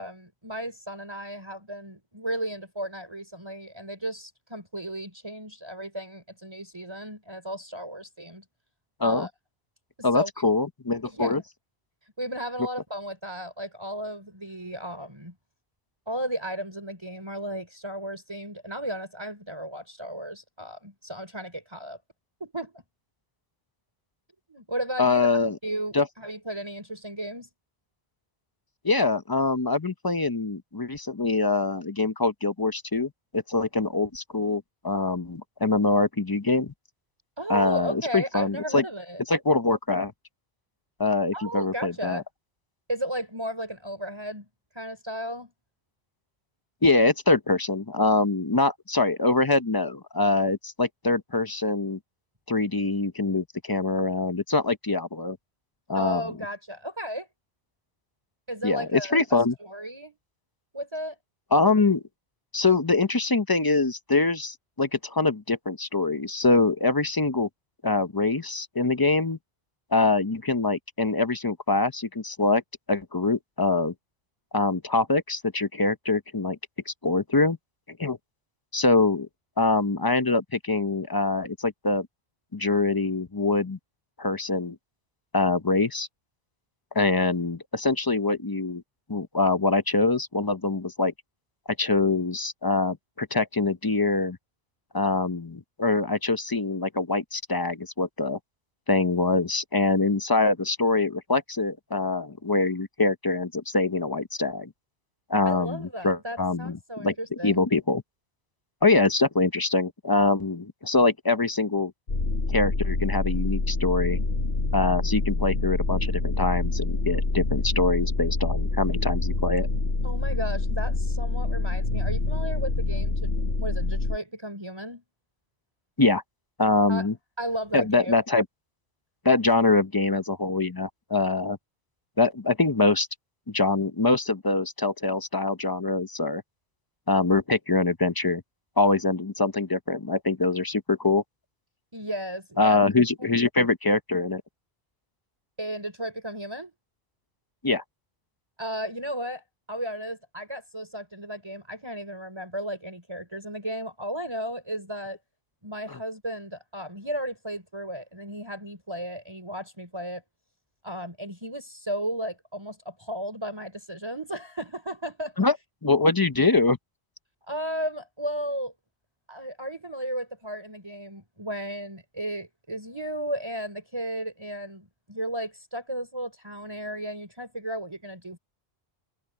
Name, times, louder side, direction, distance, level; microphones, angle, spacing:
voice 1, 0.0-8.4 9.0-9.3 10.0-10.3 11.0-11.4 12.2-15.3 16.1-22.0 22.4-22.8 24.5-27.5 37.4-39.2 41.3-42.2 42.9-44.5 44.7-45.5 55.9-57.3 58.5-59.2 59.6-60.2 60.7-61.2 105.5-107.6 120.0-123.3 123.6-125.0 126.9-127.1 127.4-128.2 141.9-142.8 145.6-146.7 148.6-155.2 155.6-160.2 160.8-165.4 167.5-168.7 169.3-178.4, right 1 dB, 25° right, 5.0 m, -34 dB
voice 2, 10.0-11.4 25.0-25.6 25.9-26.1 28.8-36.7 37.5-38.8 39.3-40.1 41.0-42.2 46.8-52.0 52.5-55.4 55.9-56.2 58.6-59.6 61.5-62.0 62.5-67.5 67.8-69.4 69.9-72.6 72.9-73.9 74.5-76.6 76.9-77.6 77.9-78.2 78.7-79.3 79.6-82.1 82.5-83.8 84.2-84.8 85.3-86.1 86.9-88.8 89.1-91.1 91.8-94.4 94.9-98.4 98.9-104.7 105.3-107.1 107.4-108.0 108.8-111.9 112.5-114.2 114.7-119.7 126.0-126.2 126.6-127.1 127.7-128.4 129.2-131.6 132.2-133.1 133.5-136.4 137.1-138.4 138.8-141.2 142.6-144.4 147.6-147.8 155.9-156.0 165.4-165.6 165.8-166.8, left 3 dB, 25° left, 0.7 m, -24 dB
sound 1, 112.1-124.2, left 3 dB, 85° left, 2.4 m, -26 dB
omnidirectional pair, 1.1 m